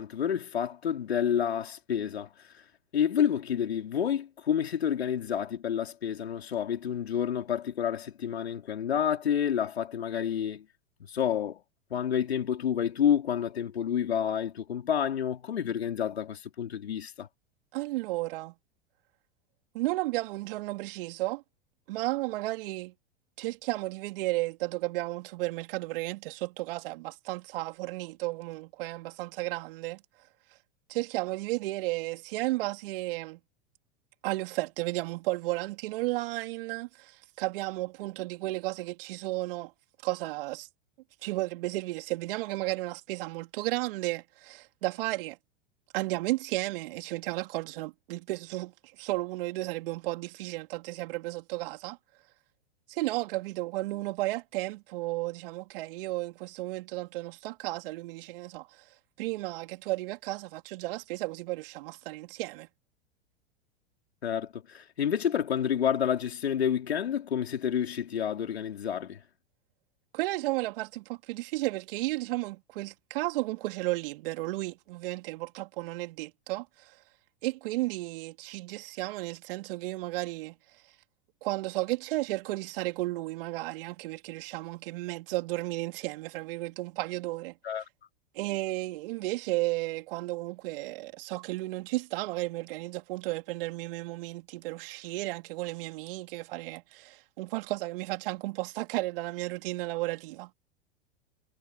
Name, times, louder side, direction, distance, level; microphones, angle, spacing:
voice 1, 0.0-2.6 2.9-10.7 11.0-11.6 11.9-17.3 64.2-69.2 87.6-87.8, left 9 dB, 85° left, 4.7 m, -29 dB
voice 2, 17.7-18.5 19.7-21.4 21.9-22.9 23.4-30.0 30.9-33.4 34.2-39.7 40.0-40.7 41.2-45.4 45.9-52.0 52.9-58.8 59.2-62.7 70.1-77.0 77.4-80.6 81.4-87.6 88.3-100.5, right 20 dB, 60° right, 3.8 m, -33 dB
hypercardioid pair, 100°, 31 cm